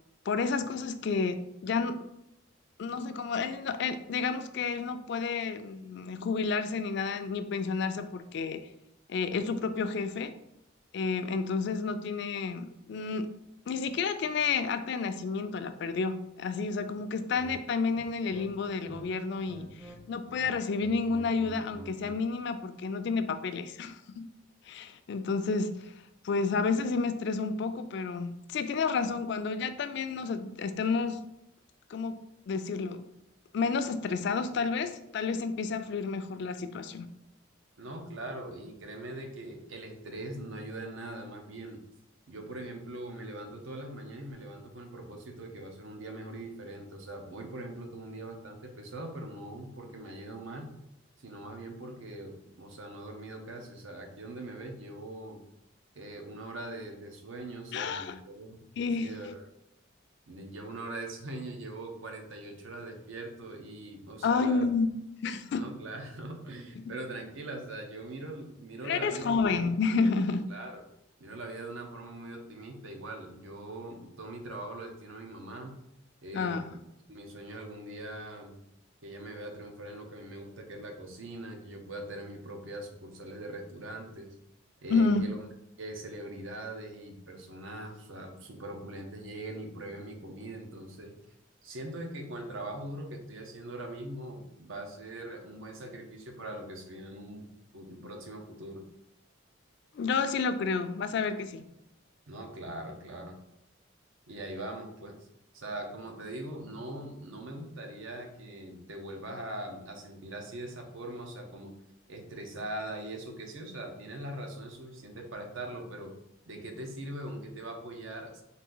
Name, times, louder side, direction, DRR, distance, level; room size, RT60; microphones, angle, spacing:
voice 1, 0.3-2.1 2.8-8.6 9.1-10.3 10.9-13.3 13.7-24.3 24.6-25.9 26.2-31.2 31.9-32.2 32.5-33.0 33.5-37.1 57.7-58.2 58.8-59.2 64.2-65.6 66.7-66.8 68.8-70.5 76.3-76.8 84.9-85.2 99.9-101.6, left 4 dB, 60° left, 10 dB, 0.3 m, -30 dB
sound 1, 17.3-17.6 17.9-19.1 19.3-20.0 20.3-22.2, right 1 dB, 15° right, 0.5 m, -47 dB
voice 2, 37.8-41.8 42.3-50.7 51.2-55.4 56.0-58.6 59.0-59.5 60.3-64.7 65.6-69.8 70.5-70.8 71.2-75.8 76.2-76.5 77.1-78.5 79.0-84.3 84.8-85.4 85.8-91.1 91.6-97.5 97.7-98.8 102.3-103.4 104.3-105.3 105.5-111.7 112.1-116.1 116.5-118.4, right 1 dB, 80° right, 3 dB, 0.7 m, -41 dB
4.0 x 2.5 x 3.8 m, 0.84 s
head